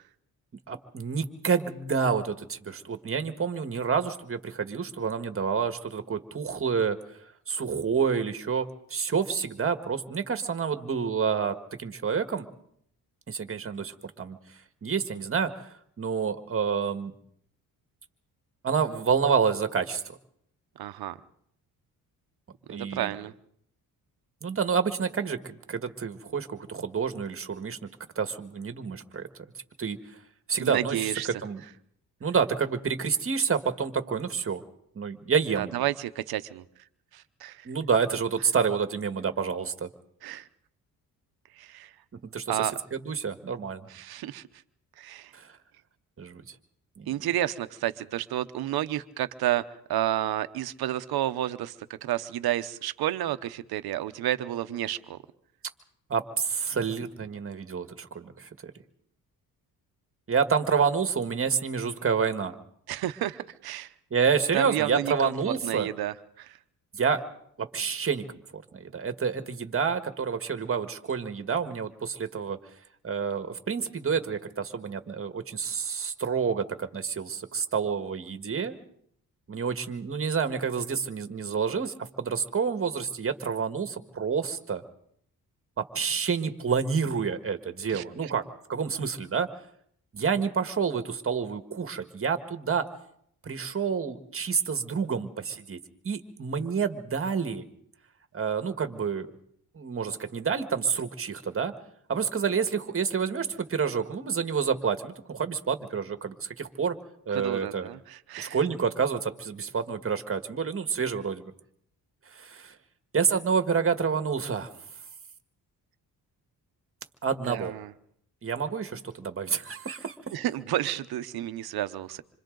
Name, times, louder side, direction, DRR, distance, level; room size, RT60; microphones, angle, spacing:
voice 1, 0.7-7.0 7.5-12.5 13.3-14.4 14.8-15.7 16.0-17.1 18.6-20.0 22.7-23.1 24.4-27.8 28.1-29.3 29.8-30.0 30.5-31.1 31.4-31.6 32.2-34.6 34.9-35.8 37.6-39.9 42.2-43.9 45.3-45.5 46.2-46.4 47.0-47.1 56.1-58.7 60.3-62.5 64.1-65.9 66.9-67.2 67.6-72.6 73.0-78.7 79.5-84.8 85.8-88.4 88.7-89.5 90.1-92.9 93.4-95.8 96.0-97.6 98.3-99.3 99.7-101.7 102.1-106.9 107.3-107.9 108.4-111.4 112.3-112.7 113.1-114.7 117.2-117.7 118.4-120.1, right 6 dB, 35° right, 8 dB, 1.6 m, -28 dB
voice 2, 20.8-21.2 22.7-23.3 30.6-31.3 35.5-36.6 37.1-37.7 40.2-40.5 41.6-41.9 42.5-42.7 43.9-44.4 45.0-45.3 47.1-49.6 49.9-51.7 52.0-55.2 62.9-63.9 64.5-66.6 87.9-88.3 107.3-108.6 117.5-117.9 120.3-122.2, right 13 dB, 90° right, 11 dB, 0.9 m, -31 dB
27.0 x 25.5 x 3.9 m, 0.68 s
cardioid pair, 105°, 36 cm